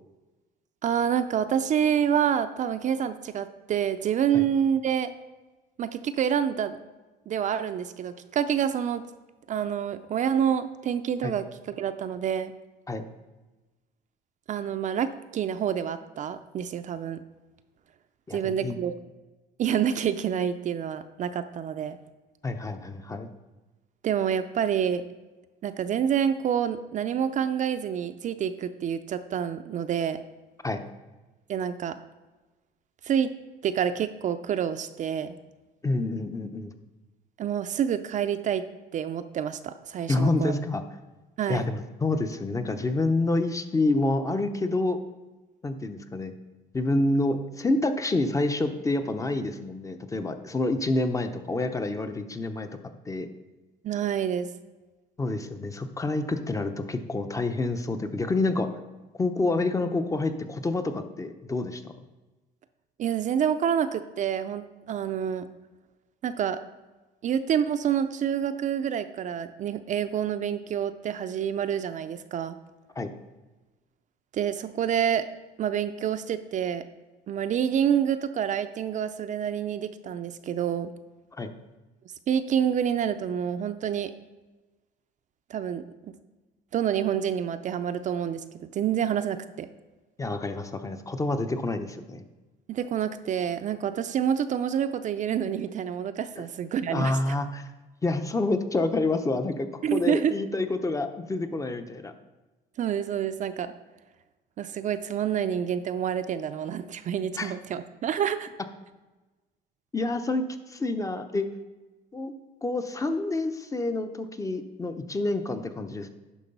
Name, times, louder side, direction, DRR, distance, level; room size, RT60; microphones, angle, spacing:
voice 1, 0.8-5.1 5.8-6.8 7.3-9.0 9.5-11.4 11.8-12.5 14.5-17.2 18.3-18.9 19.6-22.0 24.0-25.0 25.6-30.2 31.5-32.0 33.0-33.3 33.6-35.4 37.4-38.6 38.9-40.5 41.4-41.7 53.8-54.5 63.0-65.5 66.2-66.6 67.2-72.6 74.3-75.2 75.6-76.8 77.3-80.9 82.3-84.1 85.5-86.1 86.7-89.7 92.7-97.3 99.8-100.3 102.8-103.7 104.6-108.5, right 8 dB, 45° right, 10 dB, 0.5 m, -27 dB
voice 2, 18.3-18.7 22.4-23.3 30.6-30.8 35.8-36.7 40.1-40.8 41.5-45.0 45.6-46.3 46.7-52.7 53.0-53.3 55.2-58.7 59.2-61.9 73.0-73.1 81.4-81.5 90.2-92.2 96.4-96.5 96.9-97.7 98.0-102.1 107.4-107.5 109.9-111.5 112.1-112.3 112.6-116.1, left 2 dB, 20° left, 8 dB, 0.7 m, -28 dB
11.0 x 3.8 x 5.4 m, 1.2 s
cardioid pair, 110°, 17 cm